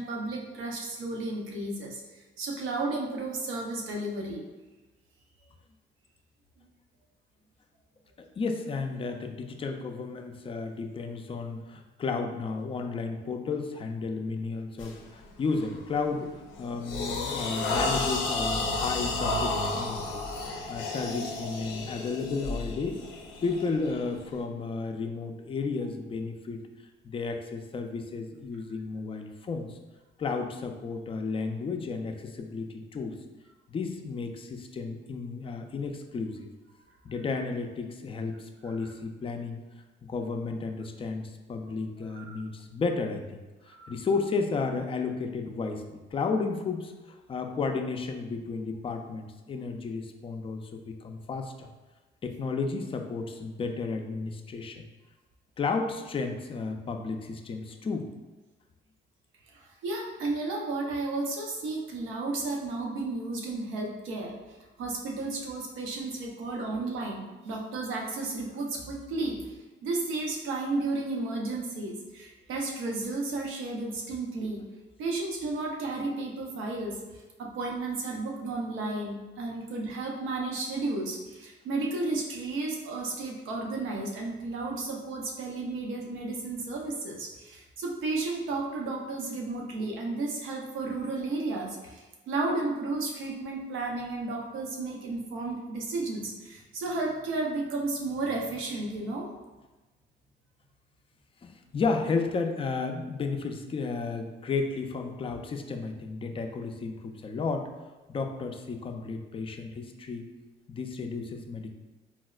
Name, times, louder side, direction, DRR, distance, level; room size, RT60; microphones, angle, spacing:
voice 1, 0.0-4.4 38.6-38.9 42.0-42.4 43.7-43.9 59.5-69.5 69.8-74.6 75.0-99.3, right 2 dB, 90° right, -1 dB, 0.6 m, -33 dB
voice 2, 8.2-16.3 16.6-20.2 20.7-23.0 23.4-26.6 27.0-29.8 30.2-33.2 33.7-36.5 37.0-39.6 40.0-43.4 43.7-51.7 52.2-54.9 55.6-58.1 101.4-107.7 108.1-110.2 110.7-111.7, left 4 dB, 30° left, 5 dB, 0.3 m, -33 dB
sound 1, 14.8-15.0 15.5-15.8 16.3-24.4, left 2 dB, 85° left, 0.4 m, -32 dB
4.1 x 2.1 x 2.3 m, 1.2 s
cardioid pair, 90°, 20 cm